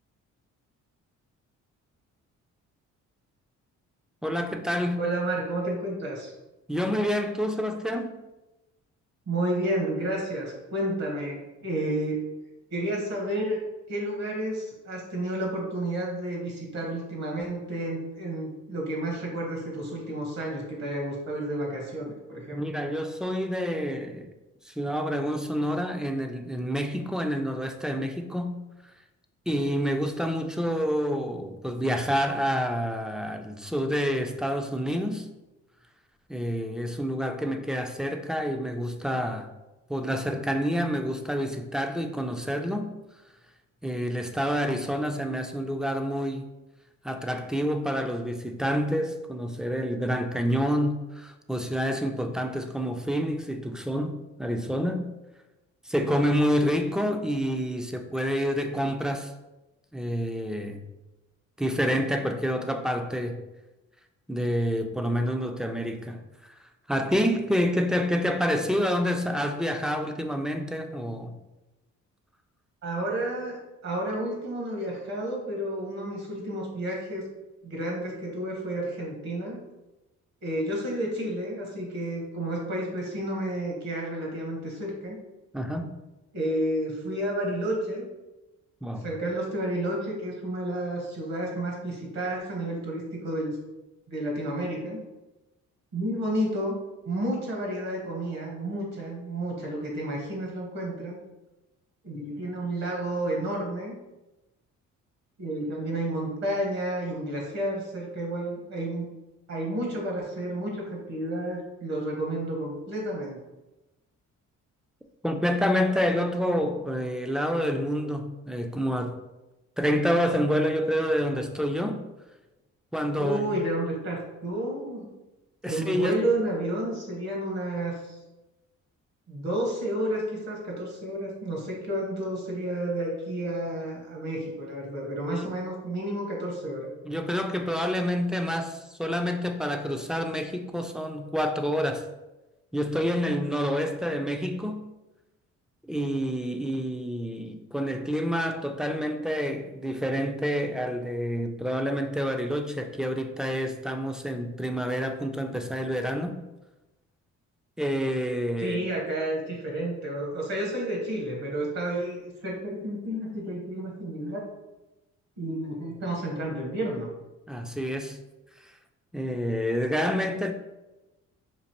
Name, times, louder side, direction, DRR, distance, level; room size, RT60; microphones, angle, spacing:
voice 1, 4.2-5.1 6.7-8.2 22.5-24.3 24.7-28.6 29.5-35.3 36.3-39.5 39.9-42.9 43.8-46.5 47.0-55.0 55.9-59.3 59.9-60.8 61.6-63.4 64.3-66.5 66.9-71.3 85.5-85.9 88.8-89.1 115.2-119.1 119.8-122.0 122.9-123.5 125.6-126.2 135.3-135.5 137.0-142.0 142.7-144.9 145.8-156.4 157.8-158.8 167.5-168.2 169.1-170.5, equal, ahead, 5 dB, 0.3 m, -28 dB
voice 2, 5.0-6.3 9.3-12.2 12.7-13.6 13.9-22.6 72.8-73.6 73.8-77.2 77.6-79.6 80.4-85.2 86.3-88.1 89.0-93.6 94.1-95.0 95.9-96.8 97.0-101.1 102.0-104.0 105.4-109.0 109.5-113.4 123.2-125.1 125.6-128.2 129.3-136.9 158.6-164.4 165.4-167.1, right 1 dB, 60° right, -1 dB, 1.2 m, -31 dB
5.2 x 2.5 x 2.9 m, 1.0 s
cardioid pair, 90°, 30 cm